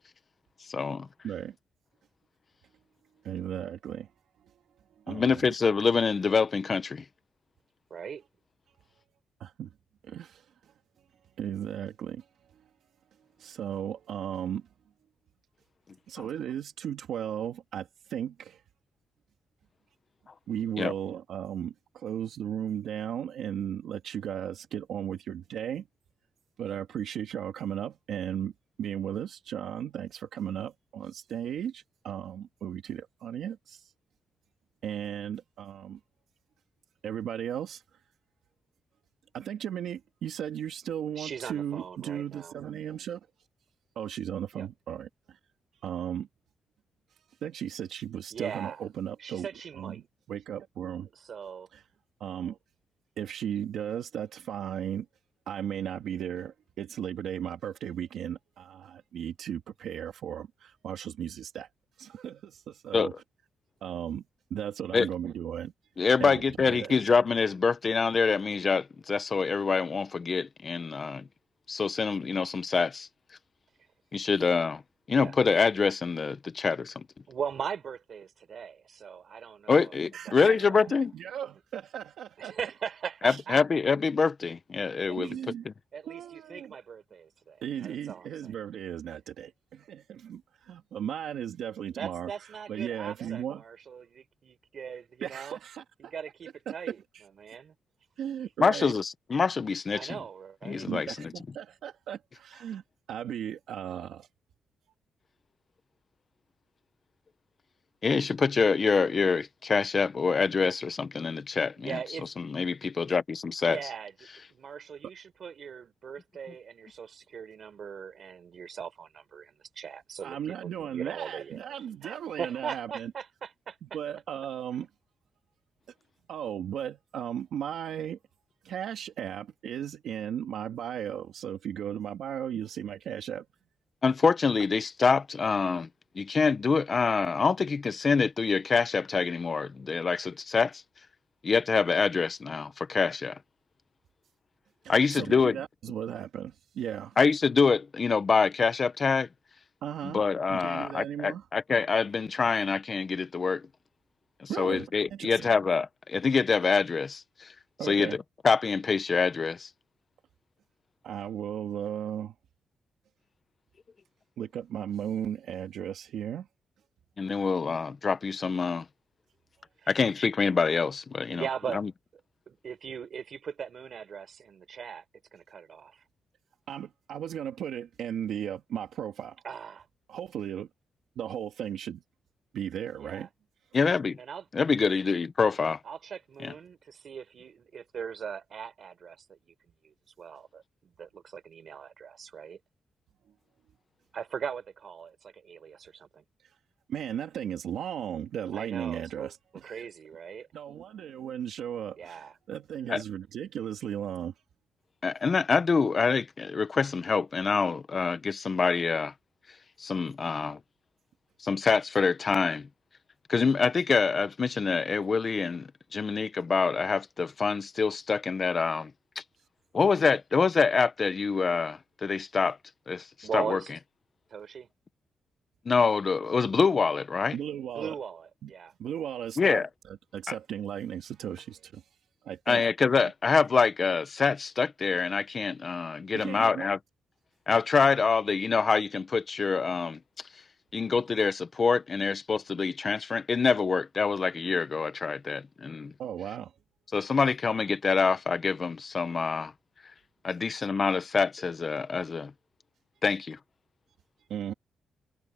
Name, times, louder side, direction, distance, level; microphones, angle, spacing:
voice 1, 0.7-1.1 5.1-7.0 20.8-20.9 62.9-63.1 64.9-65.1 66.0-71.3 71.7-73.1 74.1-74.8 75.1-77.1 79.7-81.1 83.2-85.4 85.6-85.7 98.6-100.2 100.6-101.3 108.0-112.0 112.4-113.8 134.0-135.9 136.1-140.8 141.4-143.4 144.9-145.6 147.2-149.3 150.0-153.6 154.4-157.5 157.8-158.2 158.4-159.7 167.2-168.9 169.9-171.5 171.7-171.9 183.7-184.2 184.5-185.8 186.4-186.5 202.9-203.0 205.0-209.1 209.8-210.6 211.4-212.7 213.3-219.2 219.7-222.6 222.9-223.6 225.6-227.4 229.4-229.7 230.3-230.4 232.5-236.8 237.5-240.0 240.7-245.9 246.9-249.5 250.2-252.3 253.0-253.4, left 5 dB, 35° left, 1.1 m, -26 dB
voice 2, 1.2-1.5 3.2-4.1 4.4-4.5 5.1-5.5 9.4-9.7 10.0-10.7 11.4-12.3 12.5-12.6 13.4-14.7 16.1-18.6 20.5-25.9 26.6-28.5 28.8-33.9 34.8-36.0 37.0-38.0 39.3-43.2 44.0-45.4 45.8-46.3 47.4-49.5 49.7-50.0 50.3-51.1 51.7-51.8 52.2-52.6 53.2-55.1 55.5-61.7 62.0-63.1 63.8-64.2 64.5-65.7 66.2-66.4 66.7-66.9 80.1-80.6 81.1-82.6 83.3-83.4 85.2-85.6 86.1-86.8 87.6-93.6 95.2-96.1 96.7-96.8 97.1-97.2 98.2-98.9 100.9-102.8 103.1-104.3 120.2-123.1 123.9-124.9 126.3-128.2 128.6-133.5 144.8-147.2 149.8-150.2 150.5-151.5 154.5-155.5 157.8-158.2 161.0-162.3 164.4-166.5 176.7-179.4 180.1-180.7 181.2-182.0 182.5-183.3 196.4-196.6 196.9-199.9 200.5-204.3 227.3-228.0 228.4-228.5 228.8-229.6 230.1-231.9 232.2-232.6 236.1-236.7 246.0-246.5 254.3-254.5, right 9 dB, 80° right, 2.3 m, -36 dB
voice 3, 7.9-8.3 41.1-42.5 44.5-44.7 48.3-48.8 49.2-50.0 51.3-51.7 75.1-75.3 77.3-79.9 80.3-80.9 82.4-83.6 85.1-85.4 85.9-88.6 91.9-95.6 96.0-97.0 97.4-97.7 99.9-100.9 111.8-112.3 113.6-114.1 114.5-121.6 122.0-124.0 169.8-169.9 171.3-171.8 172.5-175.0 175.3-176.0 179.4-179.9 183.0-183.3 184.2-184.4 185.8-189.5 189.8-192.6 194.1-196.2 198.5-199.3 199.6-200.5 202.0-202.3 223.2-223.7 224.3-224.7 227.8-228.7, right 7 dB, 55° right, 5.2 m, -40 dB
cardioid pair, 130°, 0 cm